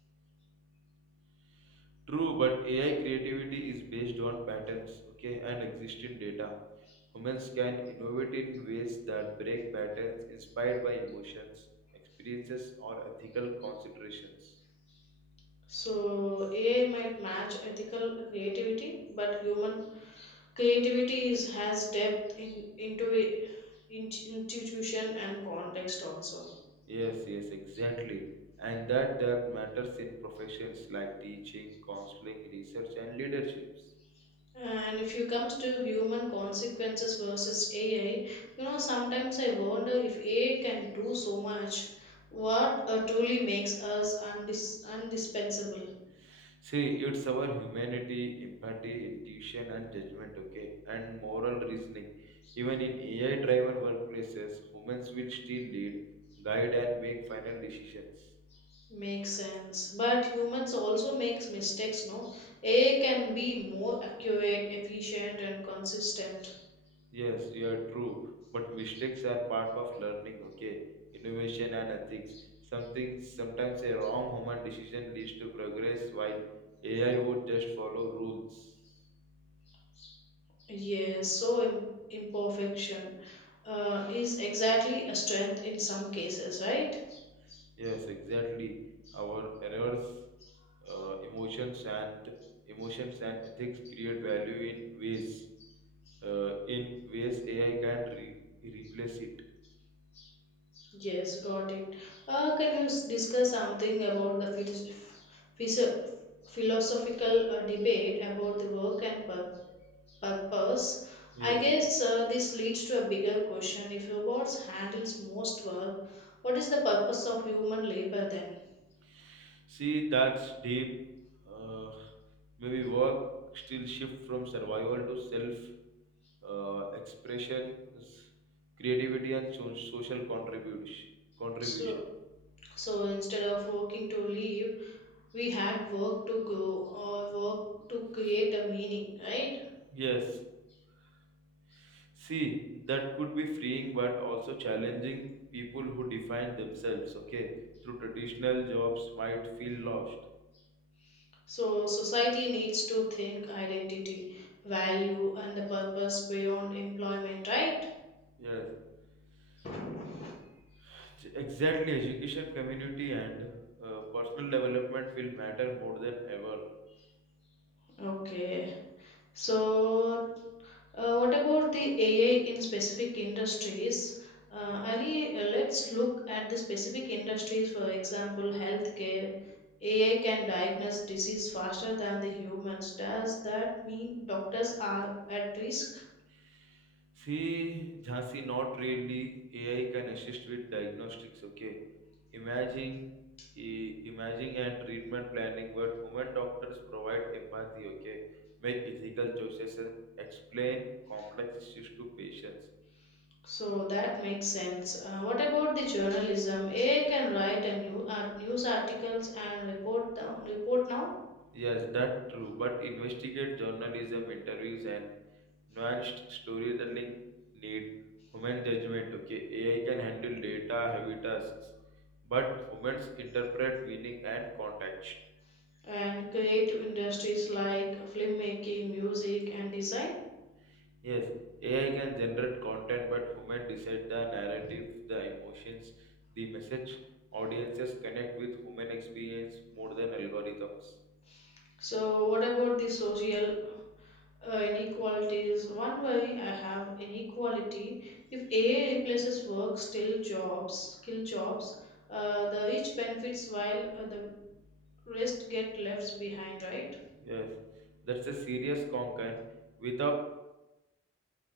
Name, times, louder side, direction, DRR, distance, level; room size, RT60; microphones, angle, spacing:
voice 1, 2.1-4.8 5.2-6.5 7.1-11.4 12.2-13.1 13.3-13.7 14.0-14.2 26.9-28.2 28.6-30.1 30.4-33.4 46.7-52.0 52.6-54.5 54.7-55.9 56.4-58.0 67.1-68.1 68.7-70.8 71.1-72.2 72.7-76.4 76.8-78.4 87.8-88.7 89.1-90.0 90.9-92.2 92.7-93.7 94.0-95.2 96.2-98.3 98.7-99.1 111.4-111.6 119.8-120.9 121.5-121.9 122.6-123.2 123.7-125.5 126.4-126.8 127.2-127.8 128.8-131.0 131.4-131.8 139.9-140.2 142.2-145.3 145.5-147.0 147.3-147.5 147.8-150.0 158.4-158.6 160.9-163.5 163.8-166.6 174.7-174.9 187.3-191.2 191.6-191.7 192.3-193.0 193.6-196.5 196.9-198.2 198.6-199.9 200.5-200.8 201.1-201.5 201.8-201.9 202.2-202.5 211.5-215.1 215.8-217.2 217.6-217.8 218.3-221.4 222.3-222.4 222.7-225.1 231.0-231.2 231.6-234.8 235.1-235.8 236.4-237.0 237.3-238.5 238.7-239.5 239.8-240.7 257.2-257.5 258.1-259.4 259.8-260.1, right 2 dB, 85° right, 4 dB, 0.5 m, -35 dB
voice 2, 15.7-23.6 23.9-26.6 34.5-45.9 52.4-52.5 58.9-66.6 72.3-72.4 80.0-80.2 80.7-81.8 82.1-87.2 87.5-87.6 90.9-91.0 100.2-100.3 100.8-106.1 106.4-109.4 110.2-118.5 131.6-131.9 132.7-135.0 135.3-137.6 137.9-139.6 151.5-157.7 159.6-160.3 168.0-170.2 170.6-179.3 179.8-186.0 193.4-193.5 203.4-211.1 225.8-230.1 241.3-241.5 241.8-243.8 244.4-251.7 252.1-254.3 255.1-256.8, left 1 dB, 35° left, -1 dB, 0.6 m, -32 dB
2.4 x 2.4 x 4.0 m, 0.98 s
head